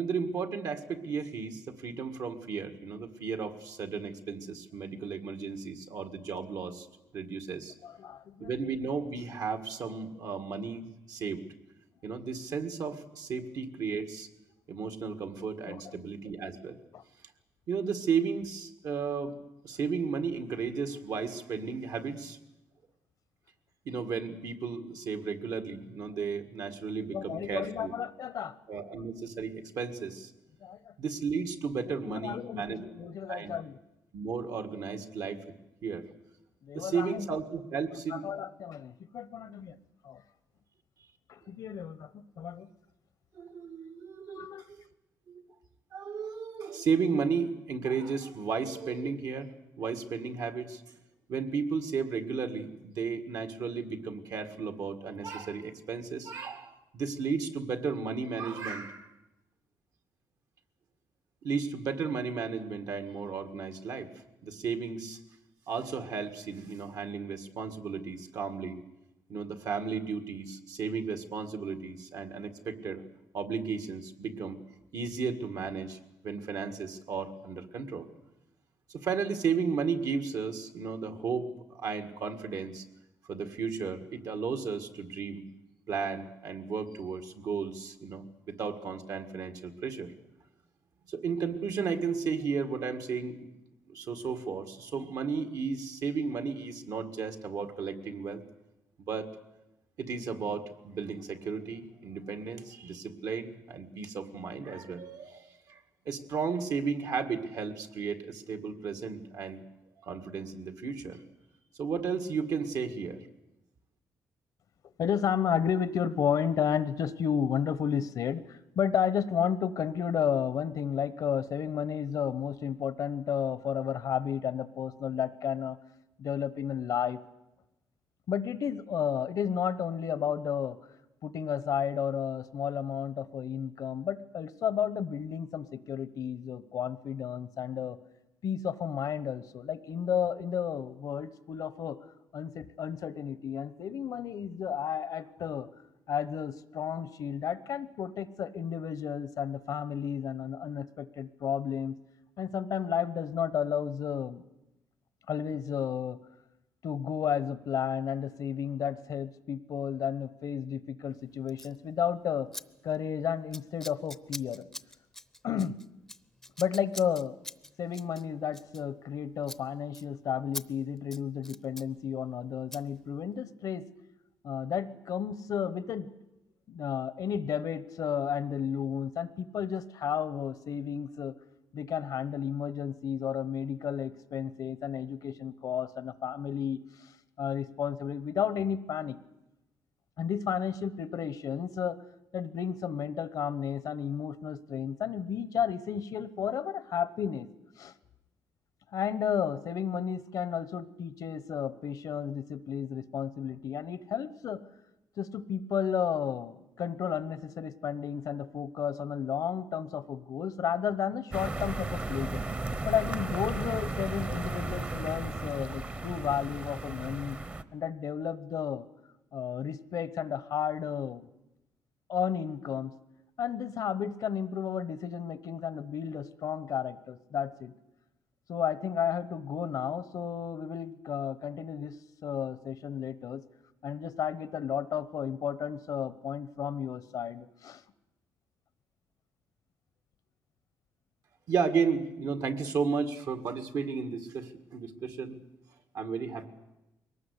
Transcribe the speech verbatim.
Another important aspect here is the freedom from fear. You know, the fear of sudden expenses, medical emergencies, or the job loss reduces when we know we have some uh, money saved. You know, this sense of safety creates emotional comfort and stability as well. You know, the savings, uh, saving money encourages wise spending habits. You know, when people save regularly, you know, they naturally become careful uh, unnecessary expenses. This leads to better money management and more organized life here. The देवाला आहे savings also helps in. टाकावं लागते म्हणे किचकटपणा कमी आहे हो किती आहे लेवल दाखव सभा को Saving money encourages wise spending here, wise spending habits. When people save regularly, they naturally become careful about unnecessary expenses. This leads to better money management, leads to better money management and more organized life. The savings also helps in you know handling responsibilities calmly. You know the family duties, saving responsibilities, and unexpected obligations become easier to manage when finances are under control. So finally, saving money gives us, you know, the hope and confidence for the future. It allows us to dream, plan, and work towards goals, you know, without constant financial pressure. So in conclusion, I can say here what I'm saying so so far. So money is saving money is not just about collecting wealth, but it is about building security, independence, discipline, and peace of mind as well. A strong saving habit helps create a stable present and confidence in the future. So what else you can say here? I just am agree with your point, and just you wonderfully said. But I just want to conclude uh, one thing, like uh, saving money is uh, most important uh, for our habit and the personal that can uh, develop in a life. But it is uh, it is not only about the putting aside or a small amount of uh, income, but also about the building some securities, uh, confidence, and uh, peace of a mind also. Like in the in the world full of uh, uncer- uncertainty, and saving money is the uh, act uh, as a strong shield that can protect the individuals and the families and un- unexpected problems. And sometimes life does not allow uh, always uh, to go as a plan, and the saving that helps people then face difficult situations without uh, courage and instead of a fear. But like uh, saving money that's uh, create a financial stability, it reduce the dependency on others, and it prevent the stress uh, that comes uh, with a uh, any debits uh, and the loans. And people just have uh, savings, uh, they can handle emergencies or a medical expenses and education costs and a family uh, responsibility without any panic. And these financial preparations uh, that bring some mental calmness and emotional strength, and which are essential for our happiness. And uh, saving monies can also teaches uh, patience, discipline, responsibility, and it helps uh, just to people uh, control unnecessary spendings and the focus on the long terms of a goals rather than the short terms of a pleasure. But I think those uh, saving individuals learns uh, the true value of a money, and that develops the uh, respects and the hard uh, earn incomes. And these habits can improve our decision makings and build a strong characters. That's it. So I think I have to go now. So we will uh, continue this uh, session later. And just I get a lot of uh, important uh, point from your side. Yeah, again, you know, thank you so much for participating in this discussion. discussion. I'm very happy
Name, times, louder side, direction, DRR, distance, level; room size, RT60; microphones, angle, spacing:
voice 1, 0.0-6.9 7.1-7.7 8.4-11.4 12.0-14.3 14.7-16.8 17.7-19.3 19.6-22.4 23.9-27.9 28.7-30.3 31.0-32.8 33.3-33.5 34.1-35.4 35.8-36.0 36.7-38.3 43.4-44.8 45.3-45.4 45.9-49.5 49.8-50.8 51.3-59.1 61.4-64.1 64.4-65.2 65.7-68.8 69.3-73.0 73.3-74.6 74.9-76.0 76.2-78.1 78.9-82.9 83.3-85.4 85.9-90.1 91.1-93.5 93.9-98.4 99.0-99.3 100.0-105.8 106.1-109.6 110.0-111.2 111.8-113.2 241.5-245.4 245.9-246.5, right 5 dB, 65° right, 7 dB, 1.9 m, -34 dB
voice 2, 7.8-8.5 15.7-16.0 16.9-17.0 27.1-28.5 30.6-30.9 31.9-33.8 36.6-37.3 38.1-39.8 40.0-40.2 41.3-42.7 44.3-44.6 115.0-125.8 126.2-127.2 128.3-130.8 131.2-138.0 138.4-142.0 142.3-145.7 146.1-152.0 152.4-154.4 155.3-156.2 156.8-162.5 162.8-164.7 165.4-165.8 166.6-167.4 167.8-173.8 174.4-176.1 176.7-181.4 181.7-187.1 187.4-189.2 190.2-192.0 192.3-197.5 197.8-197.9 198.9-204.6 205.2-212.4 212.8-217.4 217.7-218.9 219.3-221.3 222.1-222.9 223.4-227.7 228.5-231.9 232.2-233.4 233.8-237.8, left 8 dB, 65° left, 15 dB, 1.0 m, -32 dB
Scissors, 161.5-161.8 162.5-162.6 162.9-163.2 163.5-169.2 169.4-169.6 169.9-170.0 170.5-170.6 171.0-171.9 172.7-172.8, left 1 dB, 5° left, 0.7 m, -43 dB
sound 1, 211.3-217.6, right 2 dB, 25° right, 1.0 m, -35 dB
22.0 x 18.5 x 8.3 m, 0.93 s
cardioid pair, 110°, 7 cm